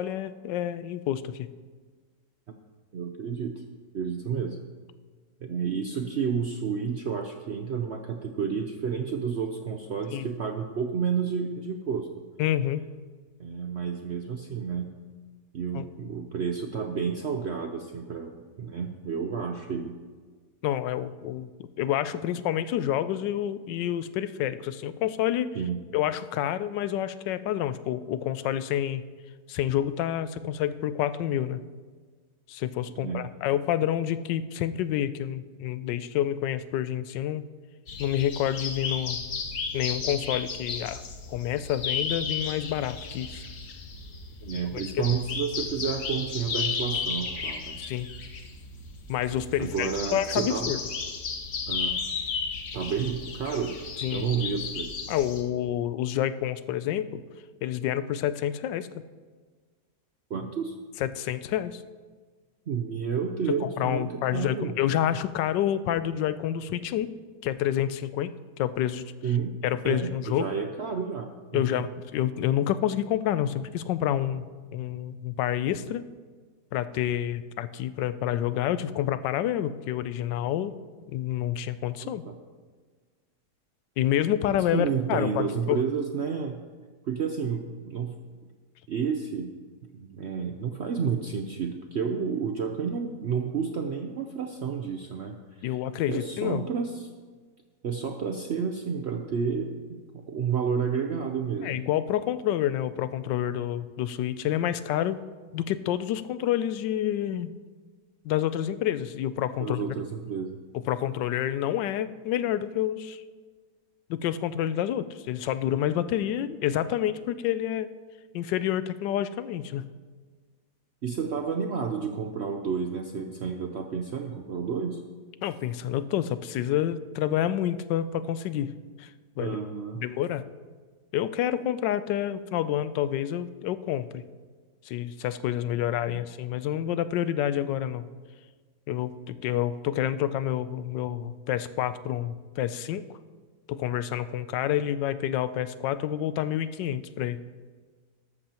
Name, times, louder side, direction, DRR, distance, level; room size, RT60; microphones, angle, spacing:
voice 1, 0.0-1.5 10.1-10.3 12.4-12.8 15.7-15.8 20.6-21.5 21.8-25.6 25.9-29.0 29.5-31.6 32.5-37.4 38.0-39.2 39.7-41.0 41.3-43.4 44.7-45.0 47.8-48.1 49.1-50.8 54.0-54.3 55.1-57.2 57.6-58.9 61.0-61.8 63.5-67.2 67.4-69.1 69.6-70.5 71.5-74.4 74.7-76.0 76.7-80.8 81.1-82.2 84.0-85.8 95.6-96.6 101.6-105.2 105.5-107.5 108.2-109.8 110.9-113.2 114.1-117.9 118.3-119.8 125.4-128.7 129.0-129.1 129.4-129.6 130.0-130.4 131.1-134.2 134.8-138.0 138.9-143.2 143.7-147.4, left 11 dB, 85° left, 14 dB, 1.2 m, -28 dB
voice 2, 2.9-3.6 3.9-4.6 5.4-12.1 13.4-14.9 15.5-18.3 18.6-19.9 25.6-25.8 33.0-33.3 44.4-47.8 49.6-50.7 51.7-52.0 52.7-53.8 54.1-55.0 60.3-60.8 62.7-64.7 69.2-69.6 69.8-71.8 81.8-82.3 84.7-86.6 87.0-88.2 88.9-89.5 89.9-95.8 96.1-97.1 97.8-101.8 109.6-110.6 121.0-125.0 129.4-130.0 136.1-136.2, right 6 dB, 65° right, 5 dB, 0.6 m, -30 dB
sound 1, 37.9-55.4, left 5 dB, 50° left, 1.4 m, -34 dB
13.0 x 13.0 x 2.9 m, 1.5 s
omnidirectional pair, 1.9 m